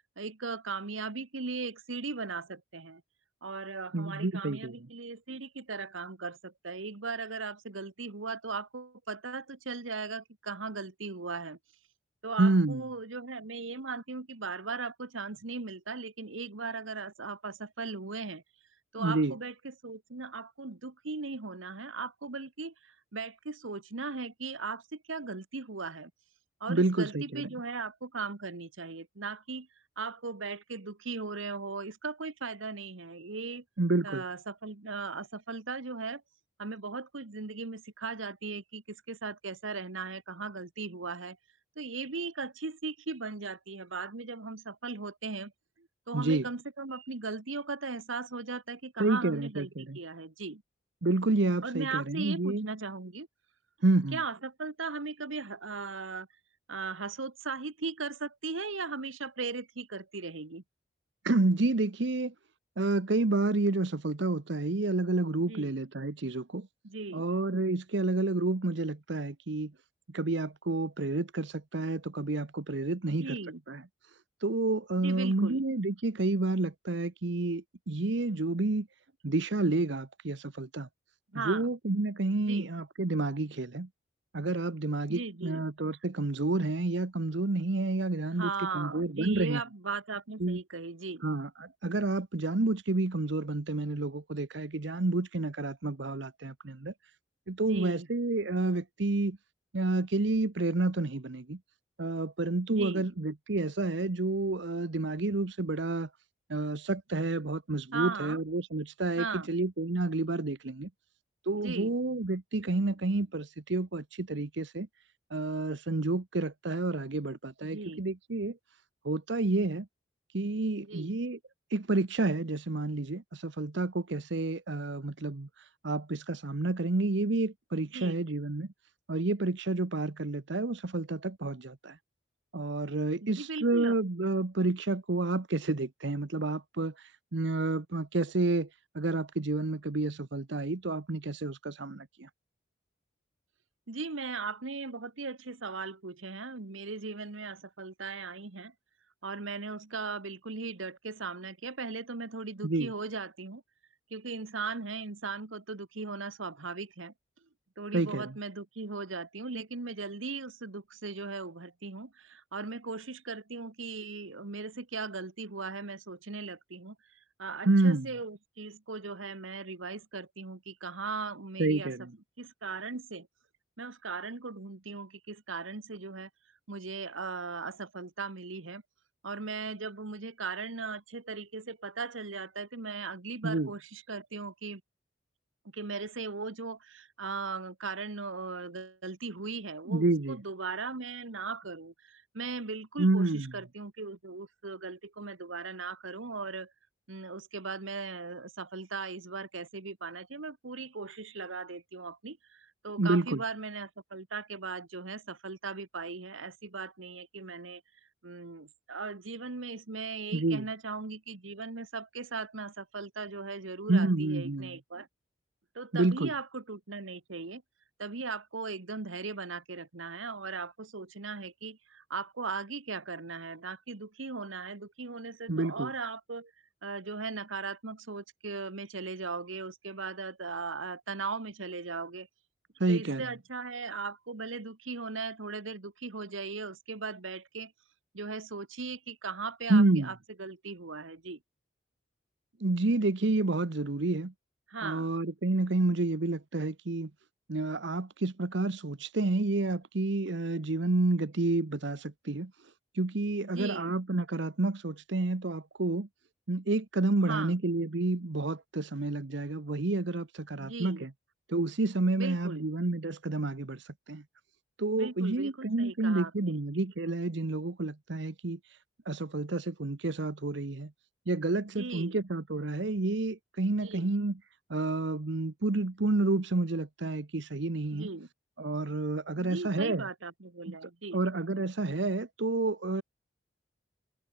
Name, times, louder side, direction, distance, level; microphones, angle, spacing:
voice 1, 0.2-3.0 3.4-11.6 12.2-18.4 18.9-26.1 26.6-29.7 30.0-33.6 34.0-36.2 36.6-41.4 41.8-45.5 46.1-50.6 51.6-53.3 54.1-56.3 56.7-60.6 65.5-65.7 66.8-67.2 73.1-73.6 75.0-75.6 81.3-81.7 82.4-82.7 85.1-85.6 88.3-91.3 97.6-98.1 102.7-103.1 107.9-108.4 109.2-109.5 111.6-111.9 117.6-118.1 120.8-121.1 127.9-128.3 133.2-133.9 143.9-148.7 149.2-153.6 154.1-157.1 157.8-167.0 167.4-171.9 172.4-173.3 173.8-176.3 176.7-178.8 179.2-184.8 185.7-196.7 197.1-207.8 208.2-215.1 215.7-217.6 218.0-226.5 226.8-232.3 232.9-237.7 238.1-241.4 244.7-245.1 253.4-253.9 257.2-257.6 260.6-261.1 262.2-262.7 265.0-266.6 271.7-272.2 273.7-274.1 277.9-278.3 279.4-281.2, right 4 dB, 85° right, 1.3 m, -38 dB
voice 2, 3.9-4.9 12.4-12.8 19.0-19.3 26.7-27.5 33.8-34.2 46.1-46.5 49.0-50.0 51.0-52.6 53.8-54.2 61.2-62.3 62.8-66.7 67.1-69.7 70.1-73.4 73.7-73.8 74.4-78.9 79.2-80.9 81.4-83.9 84.3-89.6 90.4-90.6 91.2-96.9 97.5-99.4 99.7-101.6 102.0-106.1 106.5-110.9 111.5-114.9 115.3-118.6 119.0-119.9 120.3-121.4 121.7-128.7 129.1-132.0 132.5-138.7 138.9-142.3 152.6-152.9 157.9-158.3 167.7-168.1 171.6-172.1 183.4-183.7 189.9-190.4 193.0-193.5 203.0-203.4 210.3-210.7 213.9-214.7 215.9-216.3 225.5-225.9 232.8-233.3 239.7-240.1 242.6-244.3 244.8-247.1 247.5-252.5 252.9-256.1 256.5-261.1 261.5-264.2 264.8-268.6 269.1-270.9 271.3-274.4 274.7-278.1 278.6-280.1 280.7-280.8 281.1-283.0, right 2 dB, 65° right, 0.9 m, -29 dB
head